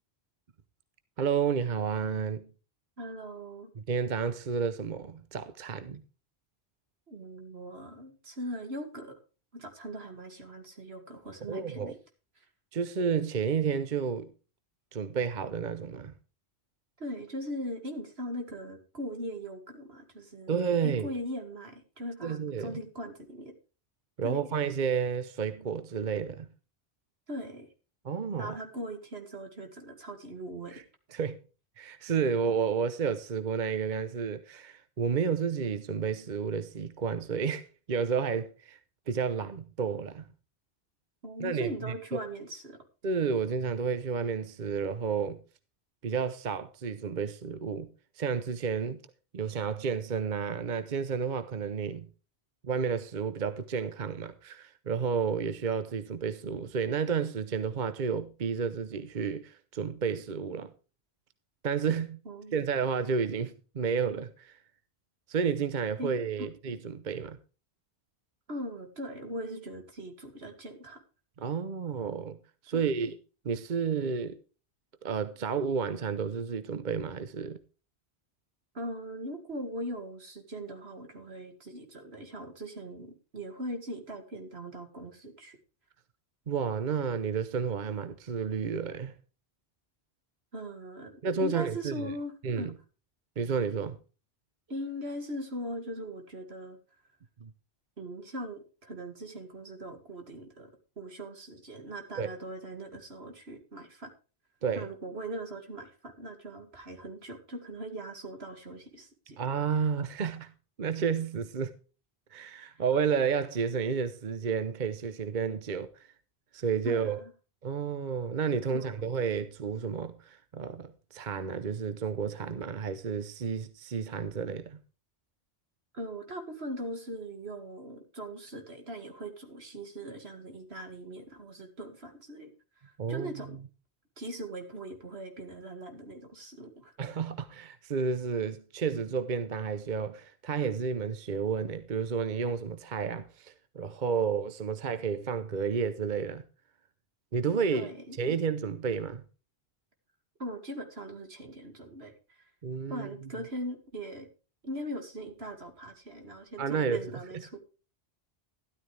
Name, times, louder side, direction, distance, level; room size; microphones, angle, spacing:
voice 1, 1.2-2.5 3.8-6.0 11.5-11.9 12.7-14.3 14.9-16.1 20.5-21.1 22.2-22.8 24.2-26.5 28.0-28.6 30.7-30.8 31.1-31.4 31.8-38.8 39.1-40.2 41.4-42.2 43.0-45.4 46.0-47.9 48.2-49.0 49.3-52.1 52.6-60.7 61.6-62.2 62.5-64.6 65.3-67.4 71.4-72.4 72.6-73.2 73.4-74.4 75.0-77.6 86.5-89.1 91.2-92.1 92.4-92.7 93.4-94.0 97.4-97.5 102.2-102.3 104.6-104.9 109.4-110.5 110.8-111.7 112.3-115.9 116.5-117.2 117.6-124.8 133.0-133.4 137.0-146.4 147.3-147.9 148.2-149.2 152.6-153.1 156.6-157.0, right 6 dB, 50° right, 0.9 m, -31 dB
voice 2, 3.0-3.7 7.1-9.2 9.5-12.0 17.0-20.6 20.8-23.5 24.2-24.4 27.3-27.7 28.4-30.8 41.2-42.8 62.3-62.7 66.0-66.1 66.4-66.5 68.5-71.0 72.7-72.8 78.7-85.6 90.5-91.1 91.4-92.7 94.7-96.8 98.0-104.1 104.8-109.4 112.7-112.8 116.8-117.3 118.7-118.9 125.9-132.5 133.1-133.6 134.2-136.9 147.7-148.3 150.4-152.4 152.9-154.3 154.6-157.6, right 1 dB, 75° right, 2.5 m, -40 dB
12.5 x 12.5 x 3.3 m
omnidirectional pair, 1.1 m